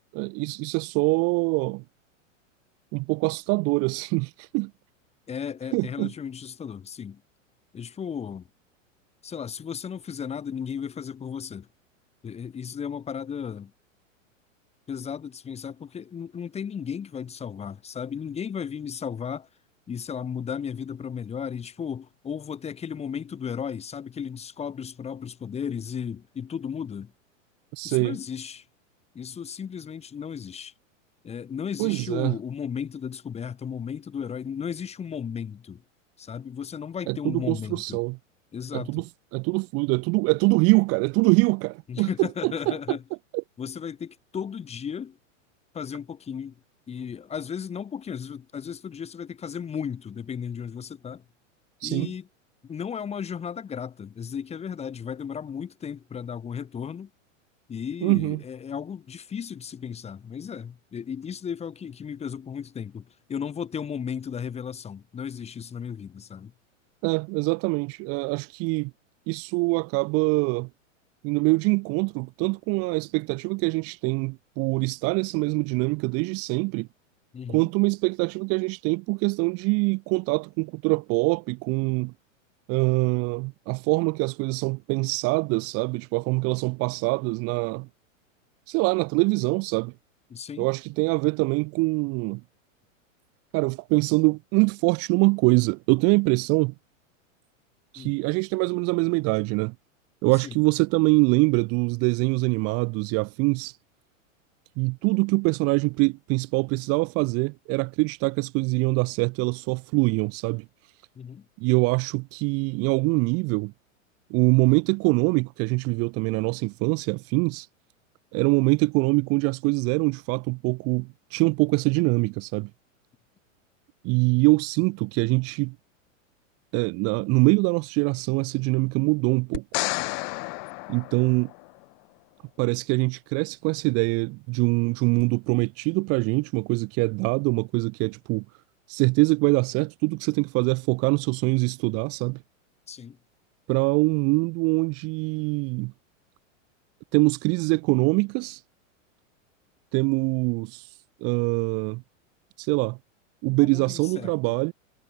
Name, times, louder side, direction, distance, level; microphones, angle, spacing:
voice 1, 0.1-1.8 2.9-4.7 5.7-6.1 27.7-28.2 31.8-32.3 37.1-38.2 38.7-39.0 39.3-43.0 51.8-52.1 58.0-58.4 67.0-68.9 69.3-70.7 71.2-76.9 77.5-82.1 82.7-87.9 88.7-89.9 90.6-92.4 93.5-96.7 97.9-99.7 100.2-103.7 104.8-110.6 111.6-113.7 114.3-117.7 118.3-122.7 124.0-125.7 126.7-129.6 130.9-131.5 132.6-138.4 138.9-142.4 143.7-145.9 147.1-148.6 149.9-150.9 151.2-152.0 152.6-153.0 153.4-154.7, right 28 dB, 35° right, 1.4 m, -24 dB
voice 2, 5.3-7.2 7.7-8.5 9.2-11.7 12.2-13.7 14.9-19.5 19.9-27.1 27.8-28.7 29.1-30.7 31.2-35.8 36.2-38.0 38.5-39.0 41.9-43.0 43.6-45.2 45.7-51.2 51.8-52.3 52.6-57.1 57.7-66.5 77.3-77.7 90.3-90.7 98.0-98.2 100.3-100.5 111.2-111.5 142.9-143.2 153.6-154.6, left 7 dB, 15° left, 2.6 m, -35 dB
sound 1, 129.5-131.8 135.2-135.3, left 40 dB or more, 40° left, 1.0 m, -31 dB
hypercardioid pair, 140°, 39 cm